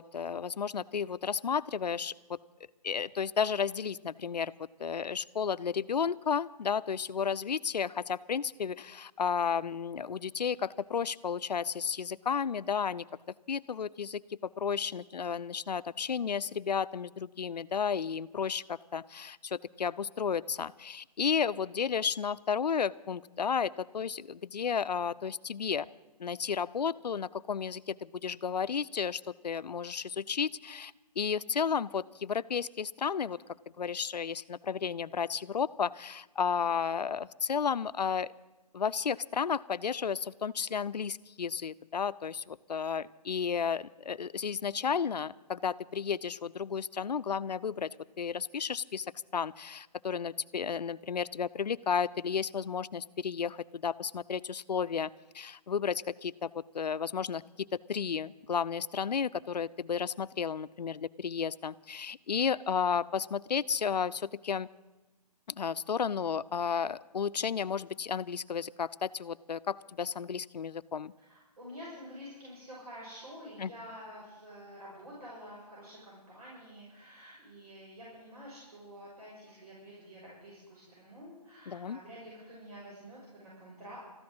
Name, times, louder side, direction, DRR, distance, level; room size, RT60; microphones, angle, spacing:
voice 1, 0.0-2.4 2.8-4.5 4.8-25.9 26.2-33.4 33.8-38.3 38.7-47.9 48.2-64.7 65.6-71.1 73.6-73.7 81.7-82.0, left 6 dB, 85° left, 17 dB, 0.5 m, -33 dB
voice 2, 71.2-84.0, equal, 65° right, -5 dB, 6.1 m, -48 dB
14.0 x 11.5 x 7.8 m, 1.1 s
hypercardioid pair, 150°, 21 cm